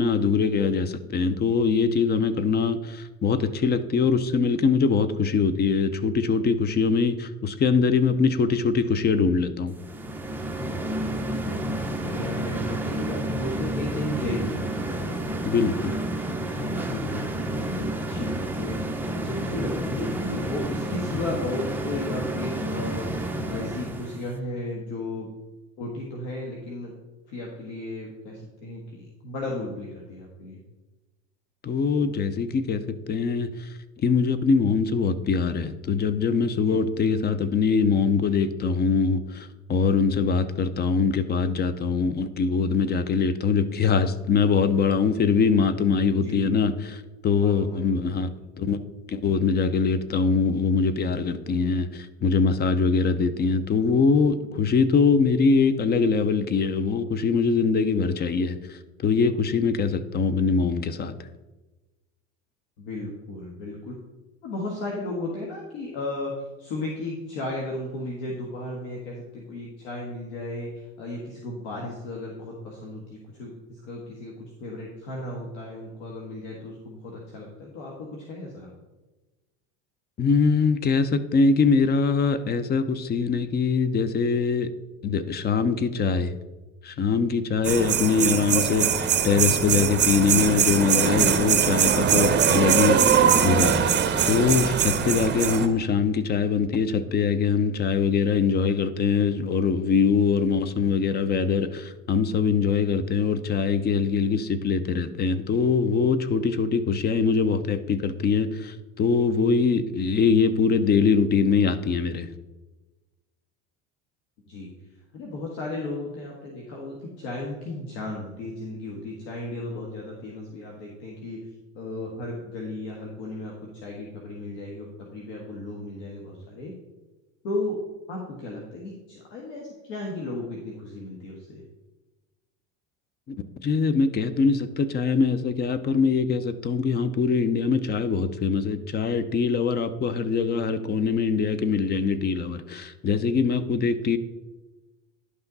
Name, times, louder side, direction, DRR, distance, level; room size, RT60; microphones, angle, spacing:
voice 1, 0.0-9.8 15.4-15.9 31.6-48.3 48.6-48.8 49.1-61.1 80.2-84.7 85.0-86.3 86.8-93.9 94.3-112.3 133.3-133.4 133.6-144.2, left 5 dB, 30° left, 13 dB, 0.6 m, -23 dB
Background noise I, 9.8-24.3, right 1 dB, 5° right, 0.7 m, -30 dB
voice 2, 10.8-11.6 12.0-15.2 15.7-18.9 19.1-23.1 23.4-25.3 25.8-26.9 27.3-30.6 36.6-36.8 46.1-46.5 47.4-47.9 62.8-64.0 64.4-66.3 66.6-78.7 114.5-114.7 115.1-121.4 121.7-126.7 127.4-127.8 128.1-131.6, left 2 dB, 75° left, -2 dB, 1.7 m, -35 dB
sound 1, 87.6-95.7, right 7 dB, 30° right, 1.0 m, -21 dB
11.0 x 5.8 x 4.0 m, 1.1 s
supercardioid pair, 105°, 35 cm